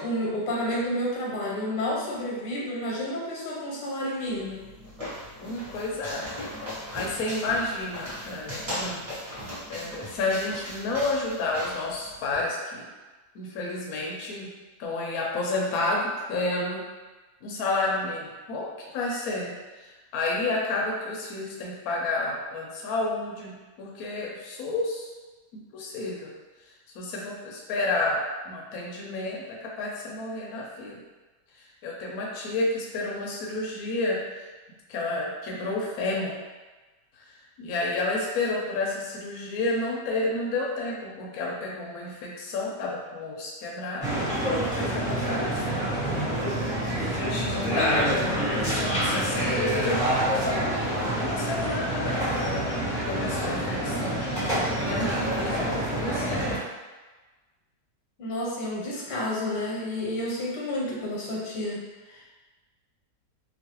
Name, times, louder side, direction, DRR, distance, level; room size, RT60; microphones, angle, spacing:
voice 1, 0.0-4.6 58.2-62.2, left 1 dB, 90° left, -4 dB, 1.4 m, -30 dB
sound 1, 4.2-12.4, equal, 25° right, 1.0 m, -38 dB
voice 2, 5.4-6.3 6.6-9.0 9.4-12.8 13.3-14.5 14.8-16.8 17.4-25.1 25.5-26.3 26.9-31.0 31.8-34.5 34.9-36.3 37.6-45.9 46.9-50.5 51.2-52.6 53.1-56.5, left 2 dB, 65° left, -2 dB, 1.0 m, -31 dB
sound 2, 44.0-56.6, right 1 dB, 10° left, 1.0 m, -27 dB
3.0 x 2.4 x 2.9 m, 1.2 s
omnidirectional pair, 1.9 m